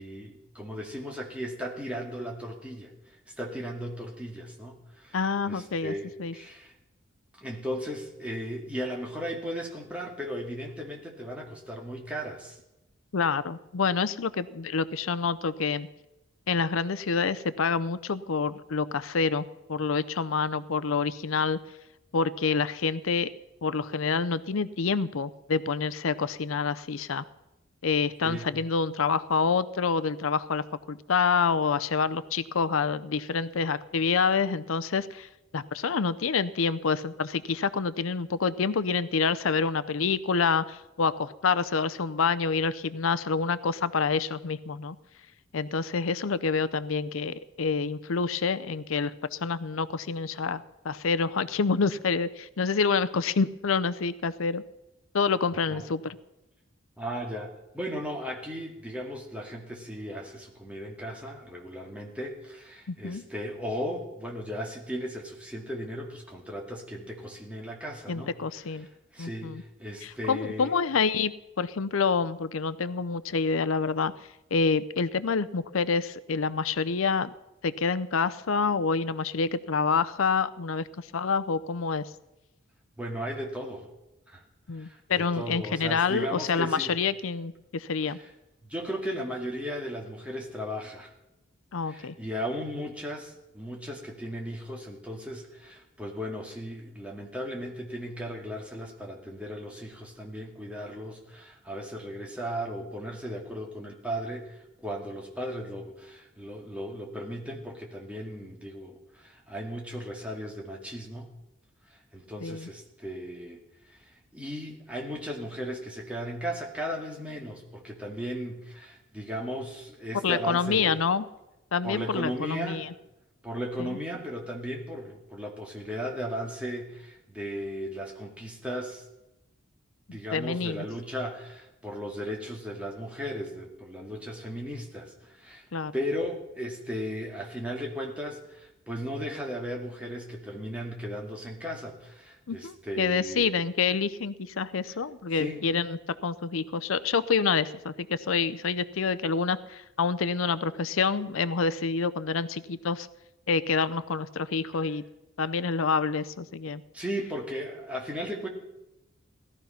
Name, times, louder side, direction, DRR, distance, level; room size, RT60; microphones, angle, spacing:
voice 1, 0.0-6.7 7.4-12.6 28.2-28.5 55.7-55.8 57.0-68.4 69.1-70.7 83.0-83.9 84.3-84.4 84.8-86.9 88.0-88.3 88.6-91.1 91.8-111.3 111.9-113.6 113.8-121.0 121.8-122.9 123.4-129.0 130.1-135.7 135.9-143.6 145.4-145.6 156.9-158.5, equal, 5° right, 0 dB, 2.3 m, -36 dB
voice 2, 5.1-5.9 6.2-6.3 13.1-15.9 16.5-21.6 22.1-23.3 23.6-27.2 27.8-45.0 45.5-54.6 55.1-56.2 62.9-63.2 68.1-68.9 69.2-69.6 70.0-74.1 74.5-77.3 77.6-82.0 84.7-88.2 91.7-92.1 112.4-112.7 120.2-121.2 121.7-122.9 123.8-124.0 130.1-130.8 135.7-135.9 142.5-153.1 153.5-155.0 155.4-156.8, left 5 dB, 80° left, 16 dB, 0.6 m, -27 dB
17.5 x 13.0 x 5.7 m, 0.95 s
head